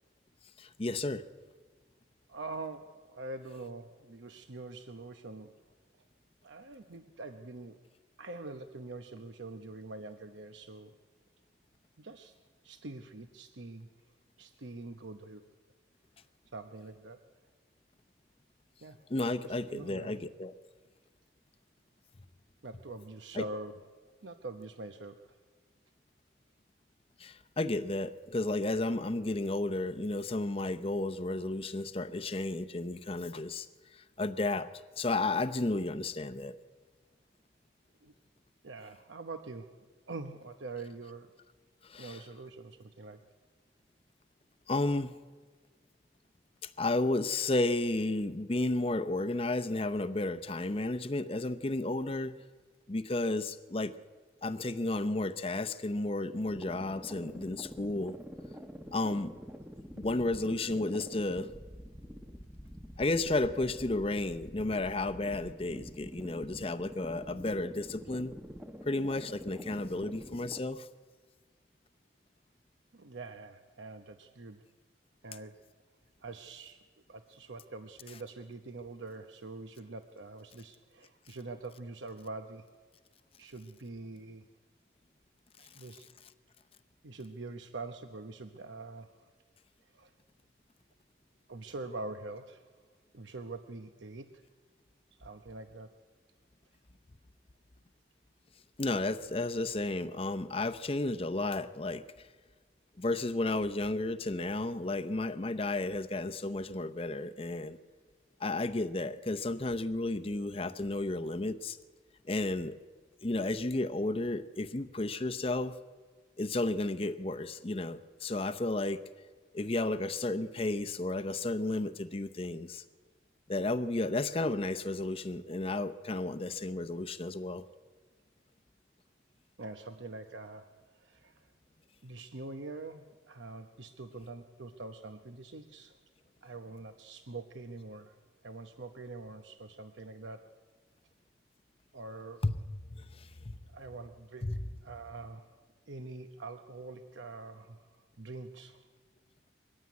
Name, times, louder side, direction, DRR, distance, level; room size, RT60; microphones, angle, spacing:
voice 1, 0.6-1.2 19.1-20.5 23.3-23.4 27.2-34.7 35.0-36.5 41.8-42.2 44.7-45.1 46.6-52.3 52.9-53.9 54.4-58.2 58.9-59.3 60.0-61.5 63.0-68.3 68.9-70.9 98.8-102.3 103.0-107.8 108.4-111.8 112.3-112.7 113.2-115.7 116.4-119.0 119.5-122.8 123.5-127.6 142.4-142.6 142.9-143.6 144.4-144.6, left 2 dB, 30° left, 11 dB, 0.6 m, -32 dB
voice 2, 2.3-5.5 6.4-7.8 8.2-11.0 12.0-12.3 12.6-13.9 14.4-15.4 16.5-17.2 18.8-19.0 19.4-20.2 22.6-23.8 24.2-25.2 38.0-38.1 38.6-39.7 40.1-41.3 42.0-43.2 58.8-58.9 72.9-74.6 75.2-75.6 76.2-76.8 77.1-82.7 83.4-84.4 85.6-86.1 87.0-89.3 89.9-90.1 91.5-92.6 93.1-94.4 95.2-95.9 129.6-131.5 132.0-136.0 136.4-138.2 138.4-140.4 141.9-142.4 143.7-144.5 144.8-145.5 145.9-148.9, right 3 dB, 85° right, 7 dB, 0.9 m, -44 dB
sound 1, 56.5-70.6, equal, 10° right, 1.0 m, -47 dB
22.5 x 15.5 x 9.6 m, 1.5 s
head